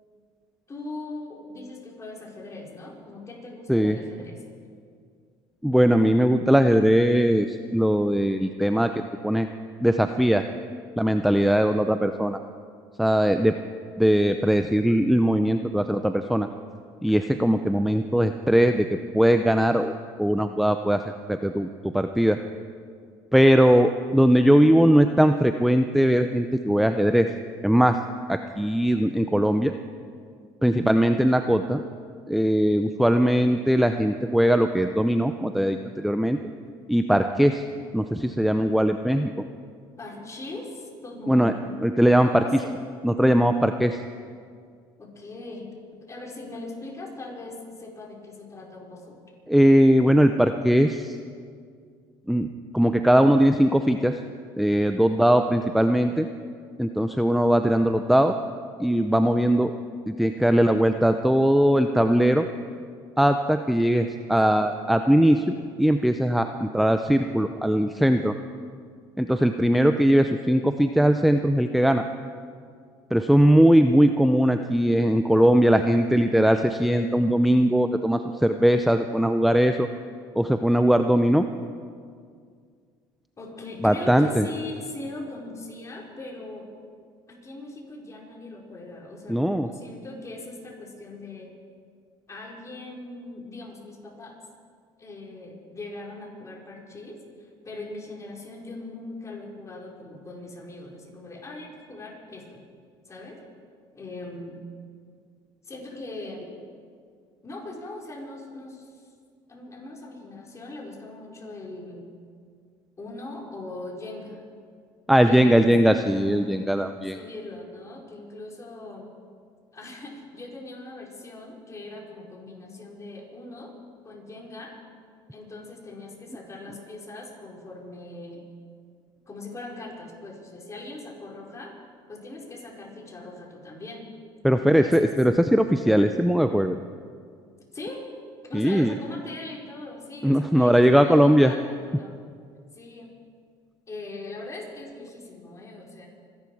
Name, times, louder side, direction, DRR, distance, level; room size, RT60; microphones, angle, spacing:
voice 1, 0.7-4.4 40.0-41.8 42.2-42.7 45.0-45.7 46.1-49.2 83.4-86.7 87.3-91.5 92.3-94.4 95.0-102.6 103.0-103.4 103.9-104.6 105.6-106.5 107.4-109.0 109.5-112.1 113.0-114.4 115.2-116.6 117.1-119.1 119.7-123.7 124.0-124.7 125.3-128.5 129.3-131.7 132.1-134.1 134.6-135.1 137.7-138.1 138.5-142.1 142.7-143.1 143.9-146.1, left 2 dB, 30° left, -1 dB, 4.6 m, -40 dB
voice 2, 5.6-8.9 9.2-9.5 9.8-10.4 11.0-12.4 13.0-13.5 14.0-16.5 17.0-18.9 19.1-19.9 20.2-21.0 21.3-22.4 23.3-27.3 27.6-28.0 28.3-29.7 30.6-31.8 32.3-36.4 36.9-37.6 37.9-39.3 41.3-41.5 41.8-42.4 43.0-44.0 49.5-51.2 52.3-52.5 52.7-54.2 54.6-56.3 56.8-58.3 58.8-59.7 60.1-62.5 63.2-68.3 69.2-72.0 73.1-79.9 80.4-81.4 83.8-84.5 89.3-89.7 115.1-117.2 134.4-136.8 138.5-138.9 140.2-141.5, equal, ahead, 7 dB, 0.6 m, -20 dB
25.5 x 11.5 x 4.8 m, 2.1 s
supercardioid pair, 85°, 11 cm